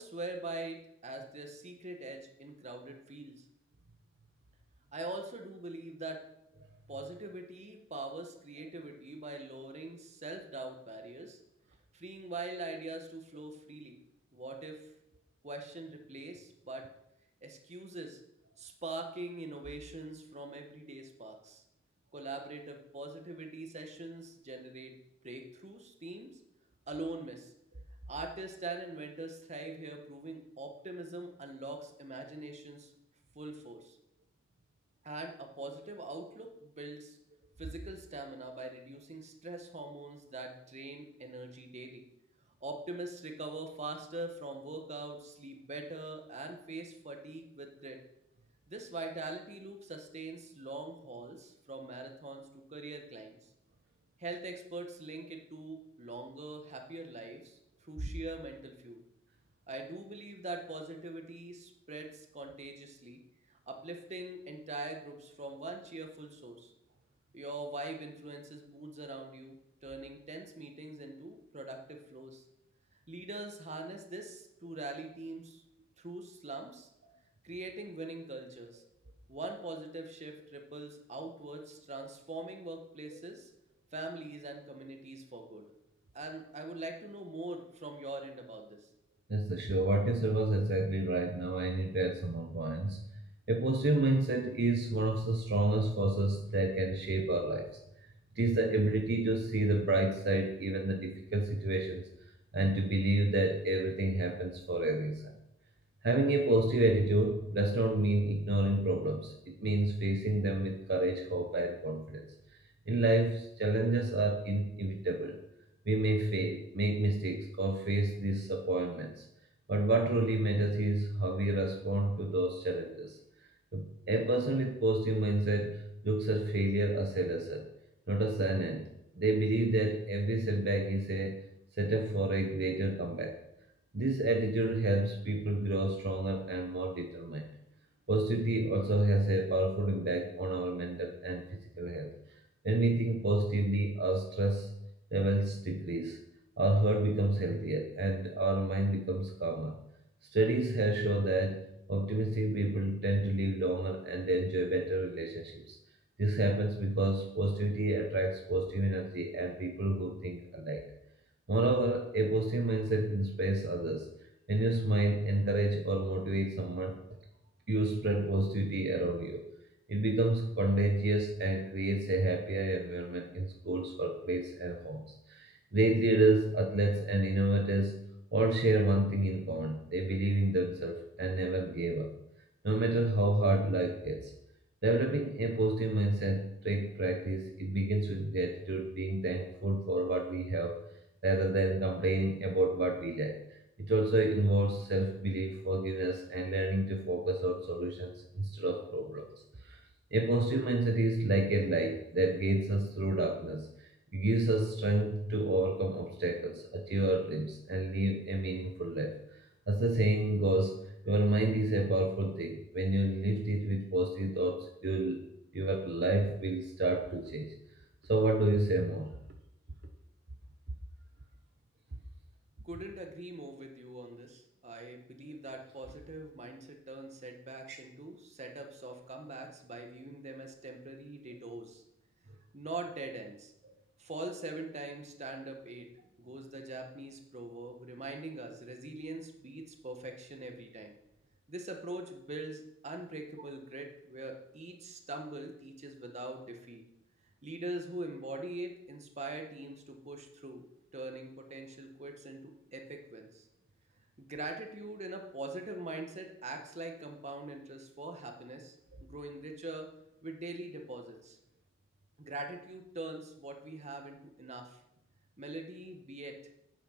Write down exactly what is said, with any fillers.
swear by it as their secret edge in crowded fields. I also do believe that positivity powers creativity by lowering self doubt barriers, freeing wild ideas to flow freely. What if question replace but excuses, sparking innovations from everyday sparks? Collaborative positivity sessions generate breakthroughs, teams alone miss. Artists and inventors thrive here, proving optimism unlocks imagination's full force. And a positive outlook builds physical stamina by reducing stress hormones that drain energy daily. Optimists recover faster from workouts, sleep better, and face fatigue with grit. This vitality loop sustains long hauls from marathons to career climbs. Health experts link it to longer, happier lives through sheer mental fuel. I do believe that positivity spreads contagiously, uplifting entire groups from one cheerful source. Your vibe influences moods around you, turning tense meetings into productive flows. Leaders harness this to rally teams through slumps, creating winning cultures. One positive shift ripples outwards, transforming workplaces, families, and communities for good. And I would like to know more from your end about this. Yes, sir, sure. What you said was exactly right. Now I need to add some more points. A positive mindset is one of the strongest forces that can shape our lives. It is the ability to see the bright side, even the difficult situations, and to believe that everything happens for a reason. Having a positive attitude does not mean ignoring problems. It means facing them with courage, hope, and confidence. In life, challenges are inevitable. We may fail, make mistakes, or face disappointments. But what truly matters is how we respond to those challenges. A person with positive mindset looks at failure as a lesson, not as an end. They believe that every setback is a setup for a greater comeback. This attitude helps people grow stronger and more determined. Positivity also has a powerful impact on our mental and physical health. When we think positively, our stress levels decrease, our heart becomes healthier, and our mind becomes calmer. Studies have shown that optimistic people tend to live longer and enjoy better relationships. This happens because positivity attracts positive energy and people who think alike. Moreover, a positive mindset inspires others. When you smile, encourage, or motivate someone, you spread positivity around you. It becomes contagious and creates a happier environment in schools, workplaces, and homes. Great leaders, athletes, and innovators all share one thing in common: they believe in themselves and never gave up, no matter how hard life gets. Developing a positive mindset take practice. It begins with gratitude, being thankful for what we have rather than complaining about what we lack. It also involves self belief, forgiveness, and learning to focus on solutions instead of problems. A positive mindset is like a light that guides us through darkness. It gives us strength to overcome obstacles, achieve our dreams, and live a meaningful life. As the saying goes, your mind is a powerful thing. When you lift it with positive thoughts, you'll, your life will start to change. So, what do you say more? Couldn't agree more with you on this. I believe that positive mindset turns setbacks into setups of comebacks by viewing them as temporary detours, not dead ends. Fall seven times, stand up eight, goes the Japanese proverb, reminding us resilience beats perfection every time. This approach builds unbreakable grit where each stumble teaches without defeat. Leaders who embody it inspire teams to push through, turning potential quits into epic wins. Gratitude in a positive mindset acts like compound interest for happiness, growing richer with daily deposits. Gratitude turns what we have into enough. Melody, be it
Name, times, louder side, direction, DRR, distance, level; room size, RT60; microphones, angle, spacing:
voice 1, 0.0-3.4 4.9-6.2 6.9-11.4 11.9-14.0 14.3-14.8 15.4-16.8 17.4-18.2 18.6-21.6 22.1-24.9 25.2-26.4 26.9-27.5 28.1-32.9 33.3-34.0 35.0-37.2 37.6-42.0 42.6-48.0 48.7-52.4 52.7-53.4 54.2-59.0 59.7-63.2 63.5-66.7 67.3-69.5 69.8-72.4 73.1-75.6 76.0-76.9 77.4-78.8 79.3-83.5 83.9-85.7 86.1-88.9 222.6-231.8 232.5-233.5 234.0-235.9 236.2-240.9 241.5-246.8 247.4-250.6 250.9-253.5 254.2-258.8 259.0-259.9 260.2-261.4 262.2-264.8 265.4-266.4, right 2 dB, 40° right, 5 dB, 1.5 m, -43 dB
voice 2, 89.3-93.1 93.5-97.7 98.4-102.1 102.5-105.2 106.0-112.3 112.9-115.4 115.9-119.2 119.7-123.2 123.7-127.7 128.1-128.9 129.2-131.4 131.8-133.4 133.9-137.5 138.1-142.1 142.6-144.7 145.1-146.2 146.6-149.8 150.3-155.8 156.2-160.8 161.5-164.1 164.5-167.0 167.7-169.4 169.9-178.0 178.3-182.1 182.6-184.3 184.8-190.8 191.2-193.4 193.8-199.2 199.6-199.8 200.1-203.7 204.1-209.1 209.7-210.8 211.1-215.2 215.5-217.5 218.1-219.1, right 2 dB, 60° right, 4 dB, 0.9 m, -30 dB
9.1 x 8.6 x 5.9 m, 0.79 s
head